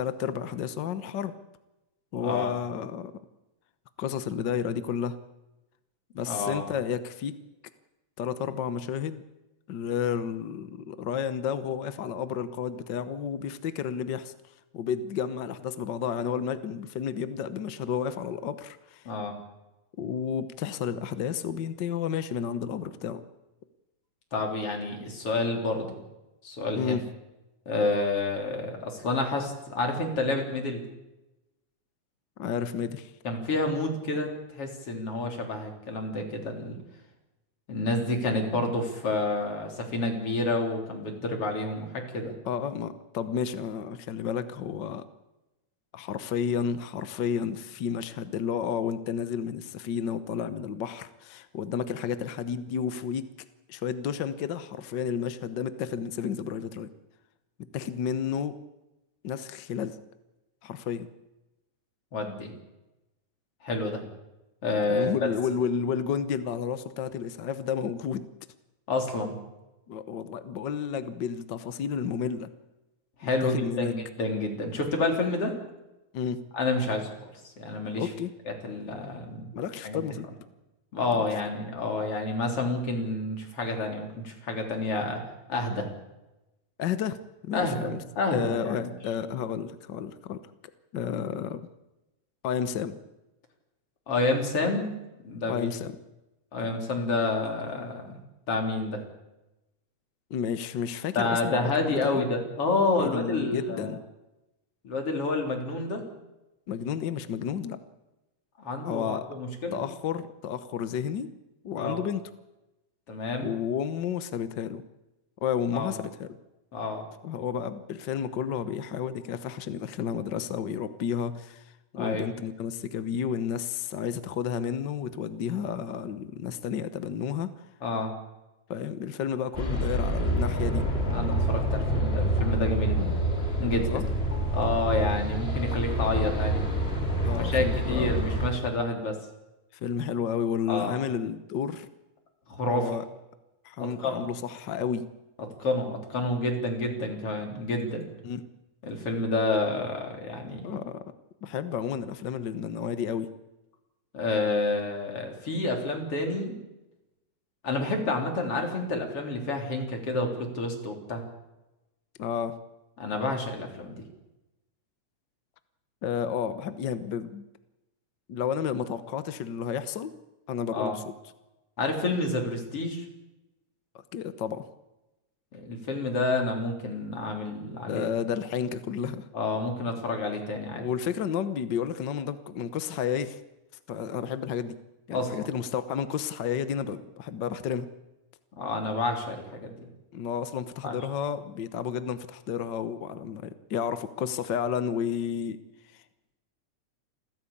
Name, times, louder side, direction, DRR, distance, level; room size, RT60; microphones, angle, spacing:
voice 1, 0.0-1.3 2.1-3.1 4.0-5.2 6.1-7.4 8.2-9.2 9.7-14.3 14.7-19.0 20.0-23.2 26.7-27.1 32.4-33.1 42.4-45.0 45.9-53.3 53.7-56.9 57.7-58.5 59.2-60.0 60.6-61.1 64.9-68.3 69.9-72.5 73.2-73.9 76.1-76.4 78.0-78.3 79.5-80.3 81.1-81.2 86.8-87.2 87.4-88.0 88.3-90.4 90.9-91.6 92.4-93.0 95.5-95.9 100.3-102.3 103.0-104.0 106.7-107.8 108.8-109.3 109.7-111.3 111.6-112.2 113.4-114.8 115.4-116.3 117.2-121.6 121.9-127.5 128.7-130.9 133.9-134.0 137.2-138.1 139.8-141.9 142.7-143.1 143.6-145.1 148.2-148.4 150.6-151.0 151.4-153.3 162.2-162.6 166.0-167.5 168.3-170.1 170.5-171.0 174.1-174.6 177.9-179.3 180.7-183.4 183.9-184.8 185.1-187.9 190.1-195.6, left 8 dB, 70° left, 11 dB, 1.0 m, -31 dB
voice 2, 2.2-2.5 6.2-6.6 19.1-19.4 24.3-25.9 26.4-27.0 27.7-30.9 33.2-34.3 34.6-36.7 37.7-42.3 62.1-62.5 63.6-64.0 64.6-65.1 68.9-69.4 73.2-75.5 76.5-77.1 77.6-78.1 78.5-79.5 79.8-80.1 80.9-85.2 85.5-85.9 87.5-88.9 89.3-89.4 94.1-94.9 95.2-95.7 96.5-98.2 98.5-99.0 101.2-103.9 104.8-106.0 108.6-109.8 111.8-112.0 113.1-113.5 115.7-116.0 116.7-117.0 121.9-122.2 127.8-128.1 131.1-133.1 133.6-134.1 134.5-136.7 137.4-139.2 140.7-141.0 142.5-142.8 144.0-144.2 145.6-148.1 148.8-150.7 154.1-156.5 157.6-161.3 163.0-164.1 170.7-171.0 171.8-173.0 175.5-178.1 179.3-180.9 185.1-185.5 188.6-189.9 190.8-191.0, left 2 dB, 50° left, 2 dB, 4.6 m, -29 dB
sound 1, 129.5-138.5, right 1 dB, 20° left, 3.5 m, -27 dB
27.5 x 15.5 x 8.6 m, 0.99 s
omnidirectional pair, 3.5 m